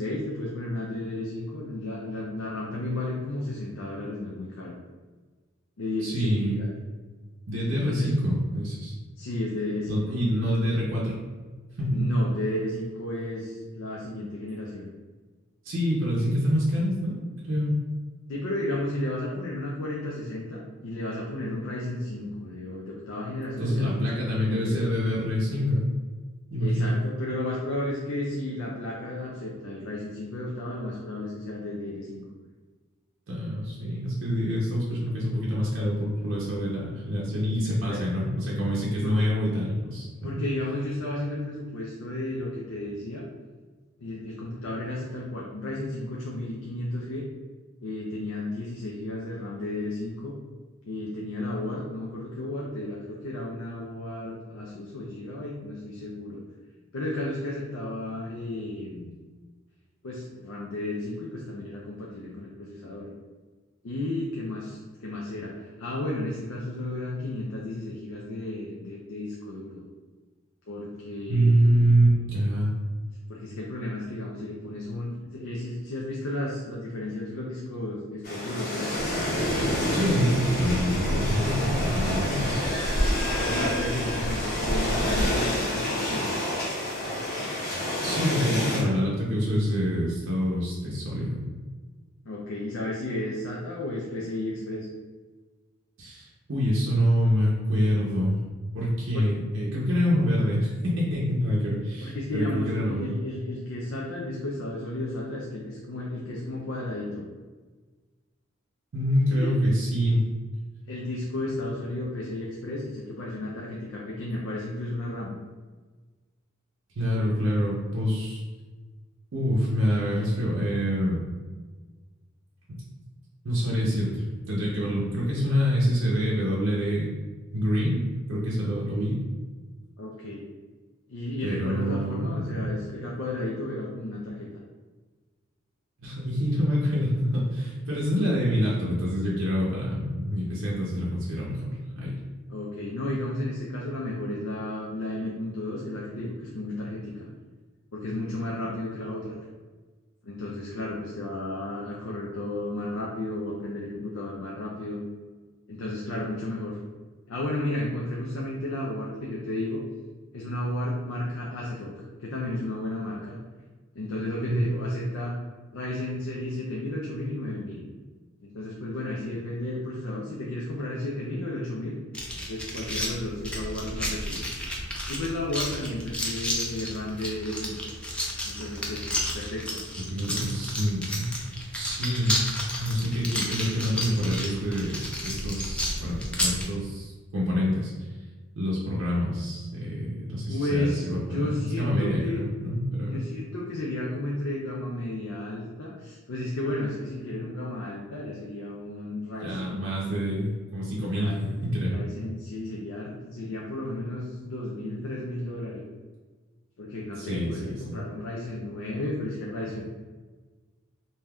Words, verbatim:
seis le puedes poner una DDR cinco. La, la, la RAM también valen como sesenta dólares, no es muy caro. De dieciséis Sí, gigas. D D R Entonces, cinco dices. sí, es No, y ddr cinco. no D D R cuatro. No, D D R cinco es la siguiente generación. Sí, pero dicen que están más caras, ¿no? Creo. Sí, pero digamos, si le vas a poner una cuarenta sesenta y le vas a poner un Ryzen cinco de, o- de octava generación, Entonces te la vas a placa también debe ser D D R cinco, imagino. Exacto, pero lo más probable es que si la placa acepta el Ryzen cinco de octava, lo más probable es que sea D D R cinco. Ah, sí, es que he estado escuchando que es un poquito más caro por, por eso de la generación y se pasa, Claro, ¿no? O sea, como dicen que es por- nuevo y tal, pues no. porque digamos, yo estaba haciendo el presupuesto de lo que te decía y el, el computador era así tal cual, un Ryzen cinco ocho mil quinientos G, eh, tenían dieciséis gigas de RAM D D R cinco, eh, tenía la board, no me acuerdo qué board era, creo que era una board Asus o Gigabyte, no estoy seguro, pero el caso es que aceptaba eh, pues RAM D D R cinco y pues también era compatible con el procesador. ¿Y qué más, qué más era? Ah, bueno, en este caso solo eran quinientos dieciséis gigas de, de, de disco duro, porque, Mm, ya. porque es que el problema es que, digamos, si le pones un, eh, si, si has visto las, las diferencias de los discos, discos duros, ¿cierto? Sí. Esa es la diferencia. Entonces, sí, Sí, de hecho, para la laptop que uso es eh, estados de sólido. ok, ¿y sabes si es SATA o es P C I Express? Uy, eso no me acuerdo. Por- Porque eh, creo que era uno verde. Nada que ver. Porque es que, Pero creo que digamos, era uno el, verde. el, el que es SATA, el disco de estado sólido SATA, es, que, es como el, el que es como cuadradito. Mm, Y creo el, que sí. El disco de estado sólido P C I Express es el que parece una tarjetica pequeña, parece incluso una RAM. Claro, claro. Pues, uf, me da, me dejas frío. Eh, no sabría decirte. Tendría que verlo. Creo que es una S S D W D Green. Creo que eso lo, lo vi. Ok. ¿Y, y Pero recuerdas la no. forma? O sea, es- era cuadradito, era como una tarjeta. Y no me acuerdo. Pero esa es la de mi laptop. Entonces yo quiero para mi P C. Entonces lo considero mejor. Ahí. Ok, no, digamos en este caso la mejor es la, la M punto dos, que es la que te digo que es como una tarjetica, porque es mucho más rápido que la otra. Entonces, claro, pues te va a correr todo más rápido, va a prender el computador más rápido. Entonces, claro, mucho mejor. Ah, bueno, mira, encontré justamente la board que yo te digo. Es una board marca ASRock, que también es una buena marca. Entonces, lo que te digo, acepta Ryzen serie siete mil, ocho mil y nueve mil. Entonces, pues bueno, ahí sí depende del procesador. Si te quieres comprar el siete mil o el ocho mil, pues cualquiera de los dos, esa board la recibe. Y pues la board también recibe eh, RAM de D D R cinco. Entonces, pues perfecto. Sí, sí, no sé qué, qué, qué tanto mejoraría este, estos, bueno, estos componentes, los programas, eh, no sé si sea Pues así yo para gama siento media, que, creo, ¿no? Pero yo siento que sería como entre gama media alta. Pues es que bueno, es que si quieres un gama alta ya sería un ya más Ryzen, de como cinco mil, Ry- creo. Ryzen, sí, sería, serían por lo menos unos dos mil, tres mil dólares. Porque no sé, Sí, podrías sí, sí. comprar un Ryzen nueve pero es que el Ryzen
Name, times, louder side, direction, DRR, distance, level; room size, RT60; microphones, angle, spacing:
voice 1, 0.0-4.8 5.8-6.7 7.9-8.1 9.2-10.2 11.9-14.9 18.3-24.8 26.6-32.2 37.9-38.1 39.0-39.1 40.2-43.2 44.0-47.3 47.8-50.4 50.8-56.4 56.9-59.2 60.0-63.1 63.8-69.8 70.7-72.1 73.3-79.0 83.4-86.4 92.2-94.9 99.1-99.3 102.0-107.3 109.3-109.5 110.8-115.3 130.0-130.5 131.1-134.5 142.5-147.3 147.9-149.4 150.2-155.0 155.7-156.8 157.3-159.8 160.3-163.4 163.9-165.3 165.7-167.8 168.4-172.0 172.5-174.4 175.1-177.8 178.4-179.8 190.5-192.4 193.1-199.8 201.1-205.8 206.8-209.8, left 1 dB, 75° left, -3 dB, 0.4 m, -33 dB
voice 2, 6.0-6.6 7.5-8.9 9.9-11.2 11.8-12.1 15.6-17.2 17.5-17.8 23.6-25.9 26.5-27.0 33.3-40.1 71.3-72.7 79.9-82.8 88.0-91.4 96.0-98.4 98.7-103.1 108.9-110.3 117.0-118.4 119.3-121.2 122.7-122.8 123.4-127.1 127.5-128.0 128.3-129.2 131.4-132.7 136.0-141.6 142.0-142.2 164.5-164.8 180.1-181.3 181.7-182.4 182.8-188.1 188.6-193.2 199.4-202.0 207.2-208.0, equal, 65° right, -5 dB, 0.6 m, -26 dB
sound 1, 78.2-88.8, left 1 dB, 45° left, 0.8 m, -29 dB
sound 2, 78.9-85.3, equal, 25° right, 0.7 m, -31 dB
sound 3, 172.1-186.7, left 1 dB, 5° left, 0.3 m, -32 dB
2.7 x 2.2 x 3.3 m, 1.3 s
head